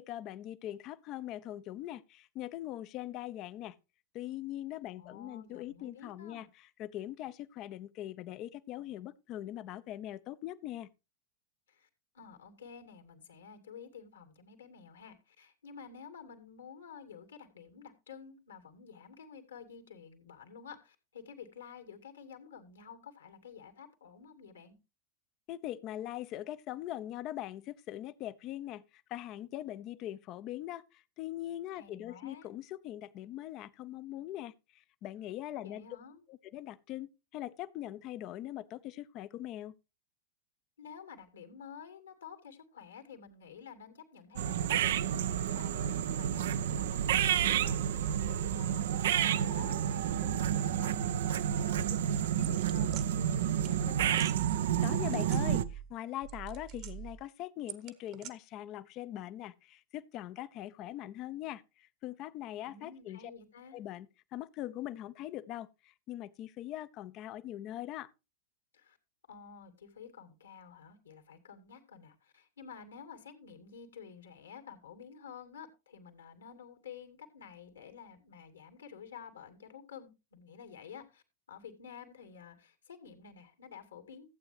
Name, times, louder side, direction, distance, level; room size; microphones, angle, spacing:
voice 1, 0.0-3.8 4.1-10.9 25.5-35.8 36.3-39.7 54.8-63.2 63.7-64.1 64.3-68.1, left 13 dB, 40° left, 0.8 m, -42 dB
voice 2, 5.0-6.5 11.7-11.9 12.1-24.7 31.7-32.5 35.6-36.2 40.8-54.3 62.6-63.8 68.7-69.0 69.3-84.3, left 6 dB, 70° left, 2.4 m, -51 dB
sound 1, 44.4-55.6, right 9 dB, 60° right, 0.7 m, -30 dB
sound 2, 52.4-53.1 53.6-53.8 54.1-54.4 54.8-55.9 56.2-57.2 57.7-58.3, right 12 dB, 40° right, 1.3 m, -44 dB
15.0 x 8.7 x 3.1 m
figure-of-eight pair, 90°, 0 cm